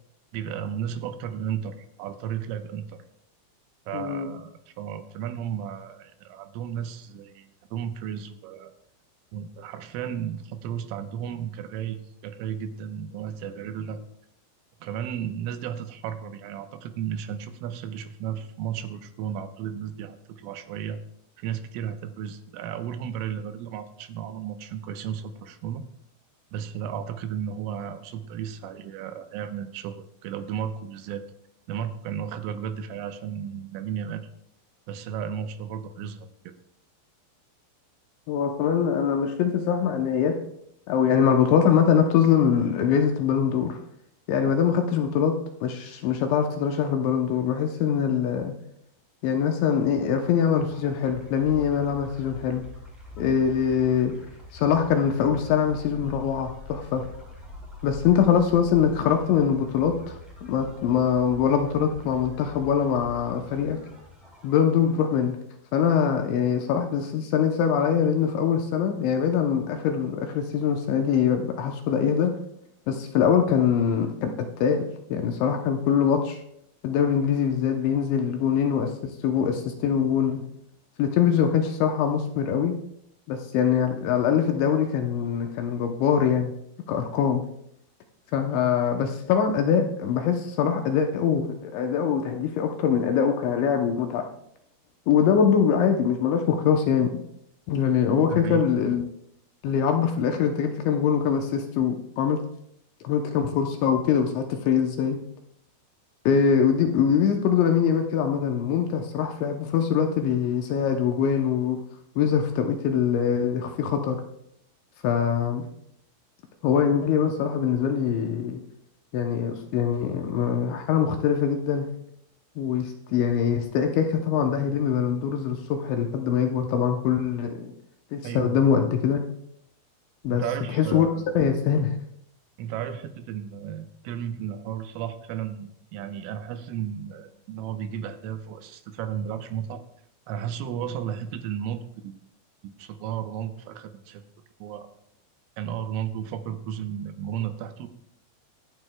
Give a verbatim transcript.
بيبقى مناسب اكتر للانتر على طريقه لعب انتر. ف... مم. فكمان هم يعني عندهم ناس زي دومفريز، وحرفيا خط الوسط عندهم كراي كراي جدا، واحد زي باريلا. وكمان الناس دي هتتحرر، يعني اعتقد مش هنشوف نفس اللي شفناه في ماتش برشلونه. اعتقد الناس دي هتطلع شويه، في ناس كتير هتبرز، اولهم باريلا. باريلا ما اعتقدش انه عمل ماتشين كويسين قصاد برشلونه، بس لا اعتقد ان هو قصاد باريس هي- هيعمل شغل كده. ودي ماركو بالذات، دي ماركو كان واخد واجبات دفاعيه عشان لامين يامال، بس لا الماتش ده برضه هيظهر كده. هو كمان انا مشكلتي الصراحه مع النهائيات، او يعني مع البطولات عامه، انها بتظلم جائزه البالون دور. يعني ما دام ما خدتش بطولات مش مش هتعرف تترشح للبالون دور. بحس ان ال... يعني مثلا ايه، رافينيا عمل سيزون حلو، لامين يامال عمل سيزون حلو، إيه، صلاح كان في اول السنه عامل سيزون روعه تحفه. بس انت خلاص وانس انك خرجت من البطولات، ما, ما ولا بطولات مع منتخب ولا مع فريقك، البالون دور بتروح منك. فانا يعني صراحه بالذات السنه دي صعب عليا، لان في اول السنه يعني بعيد عن اخر اخر السيزون السنه دي حاسه بدا يهدى. بس في الاول كان كان قتال يعني. صراحه كان كل ماتش في الدوري الانجليزي بالذات بينزل جونين واسيست، جو اسيستين وجون. في التشامبيونز ما كانش صراحه مثمر قوي، بس يعني على الاقل في الدوري كان كان جبار يعني كارقام. ف بس طبعا اداء، بحس صلاح اداؤه اداؤه تهديفي اكتر من اداؤه كلاعب ومتعه. وده برضه عادي، مش ملوش مقياس يعني. يعني هو ده كده كده حقيقي. ال- ال- اللي يعبر في الاخر انت جبت كام جول وكام اسيست وعملت عملت كام فرصه وكده وساعدت الفريق ازاي. إيه، ودي ودي برضه لامين يامال كده عامه ممتع الصراحه في لعبه، وفي نفس الوقت بيساعد وجوان و- ويظهر في توقيت ال- اللي فيه خطر. فهو لامين يامال الصراحه بالنسبه لي يعني يعني م- حاله مختلفه جدا. ويست يعني يستحق طبعا، ده هيلم بلندورز للصبح لحد ما يكبر طبعا. كل لسه ايوه، قدامه قد كده، انت بس عارف تحسه كل سنة يستاهل. انت عارف حته ان كلمه ان حوار صلاح فعلا، يعني انا حاسس ان ان هو بيجيب اهداف واسيست فعلا، ما بيلعبش متعه. انا حاسه هو وصل لحته النضج اللي وصل لها رونالدو في اخر مسيرته، اللي هو كان اه رونالدو فقد جزء من المرونه بتاعته.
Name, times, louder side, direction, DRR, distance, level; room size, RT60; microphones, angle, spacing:
voice 1, 0.3-3.0 3.9-8.7 9.3-14.0 14.8-21.0 21.4-25.9 26.5-31.2 31.7-34.3 34.9-36.5 98.3-98.7 128.2-128.9 130.3-131.3 132.6-139.8 140.3-142.2 142.6-144.2 144.6-144.9 145.6-147.9, right 9 dB, 85° right, 7 dB, 3.4 m, -34 dB
voice 2, 3.9-4.3 38.3-40.4 40.9-43.8 44.3-45.3 45.6-48.5 49.2-52.6 53.2-54.1 54.5-57.0 57.8-63.8 64.4-65.4 65.7-72.3 72.9-74.3 74.6-76.4 76.8-80.4 81.0-82.7 83.3-86.5 86.9-87.4 88.3-94.3 95.1-97.2 97.7-99.0 99.6-102.4 103.0-105.2 106.3-111.8 112.2-114.2 115.0-115.7 116.6-118.6 119.1-121.9 122.6-127.7 128.1-129.2 130.2-130.4 130.7-131.1 131.3-131.9, left 7 dB, 80° left, 4 dB, 2.8 m, -23 dB
sound 1, 49.7-65.2, left 2 dB, ahead, 5.0 m, -44 dB
25.5 x 9.5 x 2.2 m, 0.73 s
omnidirectional pair, 5.9 m